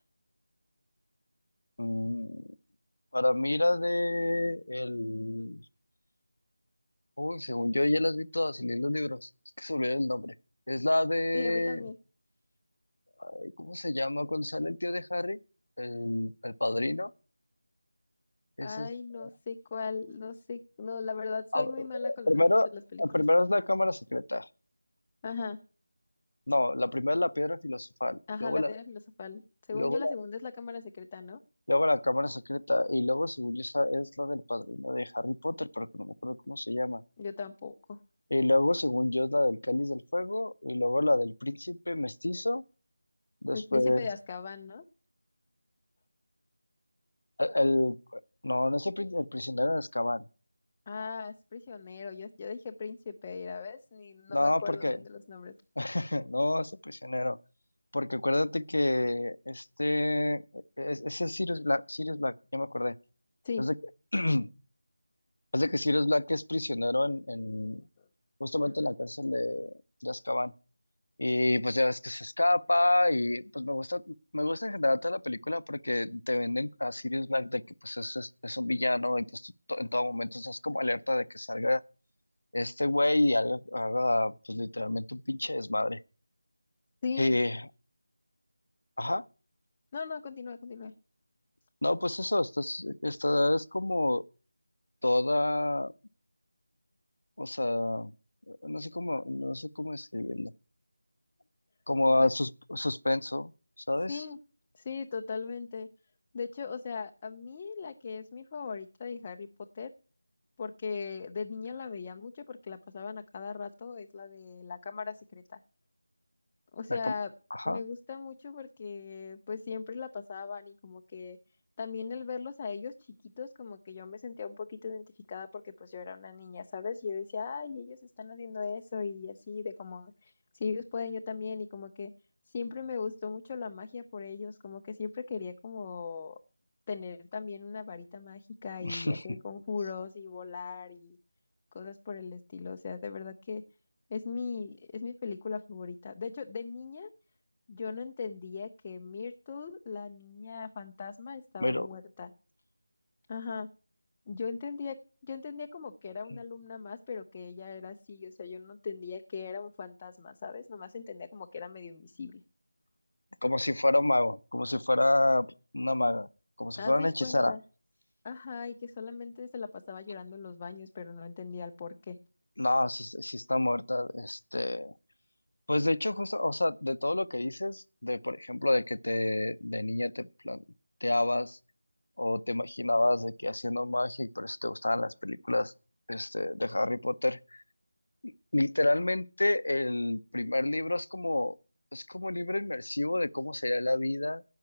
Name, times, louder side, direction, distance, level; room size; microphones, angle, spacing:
voice 1, 1.8-2.5 3.1-5.6 7.2-9.3 9.6-10.3 10.7-11.9 13.2-15.4 15.8-17.1 18.6-18.9 19.2-19.3 21.5-21.7 22.0-22.7 23.0-24.5 26.5-28.7 29.7-30.2 31.7-37.0 38.3-42.6 43.4-44.1 47.4-50.2 54.3-55.0 55.8-57.4 57.9-63.0 63.6-63.7 64.1-64.5 65.5-67.8 68.4-69.7 70.0-70.5 71.2-81.8 82.5-86.0 87.2-87.6 89.0-89.2 91.8-94.2 95.0-95.9 97.4-98.1 98.5-100.5 101.9-103.5 103.9-104.3 116.9-117.1 117.5-117.8 138.8-139.2 151.6-151.9 156.3-156.4 163.4-166.3 166.6-167.5 172.6-174.9 175.7-180.6 181.0-181.6 182.2-185.7 186.1-187.6 188.2-191.6 191.9-194.4, left 2 dB, 75° left, 0.6 m, -29 dB
voice 2, 11.3-11.9 18.6-23.2 25.2-25.6 28.3-29.4 29.7-31.4 37.2-38.0 43.5-44.8 50.9-55.5 63.4-63.6 87.0-87.3 89.9-90.9 102.2-102.3 104.1-104.4 104.7-105.9 106.3-109.5 109.7-109.9 110.6-115.6 116.7-117.3 117.6-121.4 121.8-132.1 132.5-136.4 136.9-141.2 141.7-143.6 144.1-147.1 147.7-152.3 153.3-153.7 154.3-155.0 155.2-162.4 166.8-167.6 168.2-172.2, left 5 dB, 20° left, 0.5 m, -39 dB
10.5 x 5.6 x 8.7 m
figure-of-eight pair, 175°, 0 cm